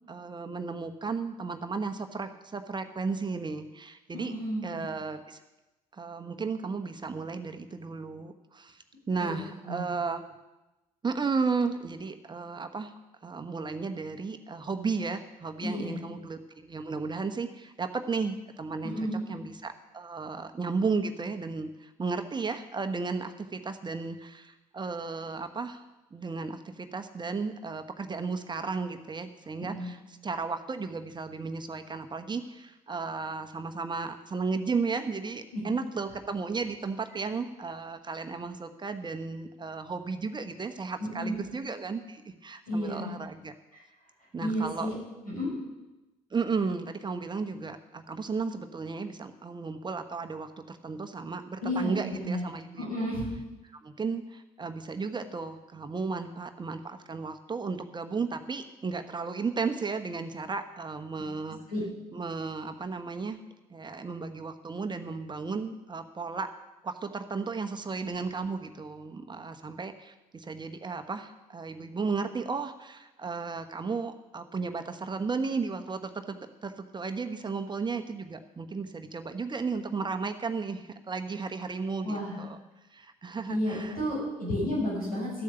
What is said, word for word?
Eee, menemukan teman-teman yang sefrek sefrekuensi nih. Jadi, Mhm. eee, bis eee, mungkin kamu bisa mulai dari itu dulu. Nah, Gitu. eee mhm, jadi, eee, apa, eee, mulainya dari, eee, hobi ya, hobi yang ingin Iya. kamu geluti. Ya mudah-mudahan sih dapet nih teman yang cocok Mhm. yang bisa, eee, nyambung gitu ya dan mengerti ya, eee, dengan aktivitas dan, eee, apa, dengan aktivitas dan, eee, pekerjaanmu sekarang gitu ya. Sehingga Mhm. secara waktu juga bisa lebih menyesuaikan. Apalagi, eee, sama-sama seneng nge-gym ya, jadi enak tuh ketemunya di tempat yang, eee, kalian emang suka dan, eee, hobi juga gitu ya, sehat sekaligus Mhm. juga kan di sambil Iya. olahraga. Nah Iya kalau sih, mhm? mhm, tadi kamu bilang juga, eee, kamu senang sebetulnya ya bisa, eee, ngumpul atau ada waktu tertentu sama Iya, bertetangga gitu ya, bener, sama ibu-ibu. mhm. Nah mungkin, eee, bisa juga tuh kamu manfa manfaatkan waktu untuk gabung, tapi nggak terlalu intens ya dengan cara, eee, me Asli. me apa namanya, eee, membagi waktumu dan membangun, eee, pola waktu tertentu yang sesuai dengan kamu gitu. Eee, sampai bisa jadi, eee, apa, eee, ibu-ibu mengerti, oh, eee, kamu, eee, punya batas tertentu nih, di waktu-waktu tertentu tertentu aja bisa ngumpulnya, itu juga mungkin bisa dicoba juga nih untuk meramaikan nih lagi hari-harimu Wah. gitu. Iya, itu idenya bagus banget sih,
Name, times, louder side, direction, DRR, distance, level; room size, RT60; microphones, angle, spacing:
voice 1, 0.1-4.3 4.6-5.4 5.9-10.2 11.0-12.9 13.2-25.8 26.1-43.5 44.3-44.9 46.3-52.8 53.7-61.6 62.1-63.4 63.7-66.5 66.8-82.6 82.9-84.0, right 4 dB, 25° right, 8 dB, 1.1 m, -34 dB
voice 2, 4.1-4.7 9.2-9.3 9.7-9.9 15.6-16.0 18.8-19.3 29.7-30.0 35.5-35.6 41.0-41.5 42.7-43.0 43.7-43.8 44.4-44.9 45.2-45.5 51.6-52.4 52.8-53.3 61.7-61.8 82.0-82.4 83.5-85.4, equal, 90° left, -8 dB, 6.1 m, -31 dB
13.5 x 8.4 x 6.9 m, 1.0 s
figure-of-eight pair, 50°, 18 cm